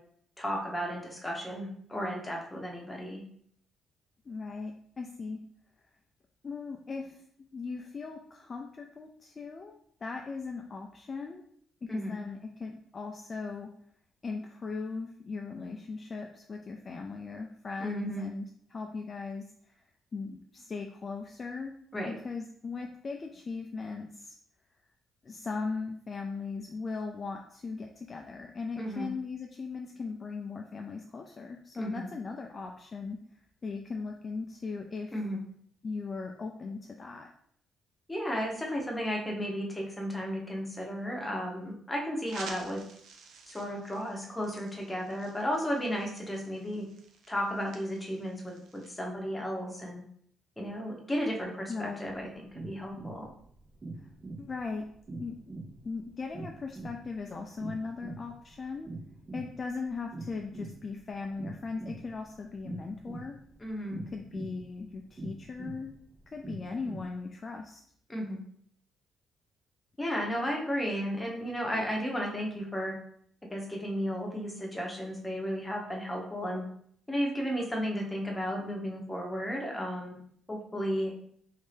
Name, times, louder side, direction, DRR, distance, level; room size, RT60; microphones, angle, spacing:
voice 1, 0.4-3.2 11.9-12.2 17.8-18.3 21.9-22.1 28.8-29.1 31.8-32.1 35.1-35.4 38.1-42.8 43.5-46.8 47.3-50.0 50.6-53.3 63.6-64.0 68.1-68.4 70.0-73.0 73.5-76.7 77.1-80.2 80.5-81.1, equal, 15° left, -1 dB, 1.0 m, -34 dB
voice 2, 4.3-5.4 6.4-7.2 7.5-11.4 11.8-13.7 14.2-18.4 18.7-19.8 20.1-21.7 22.1-24.4 25.2-33.2 33.6-35.1 35.8-37.3 51.7-52.0 54.0-54.1 54.4-54.8 55.1-55.3 55.8-58.9 59.3-63.4 64.1-65.9 66.3-67.8, left 4 dB, 35° left, 3 dB, 0.3 m, -38 dB
sound 1, 42.2-49.0, right 5 dB, 80° right, 0.6 m, -51 dB
sound 2, 52.1-67.1, right 2 dB, 30° right, 0.5 m, -44 dB
3.2 x 2.7 x 3.3 m, 0.64 s
cardioid pair, 90°, 0 cm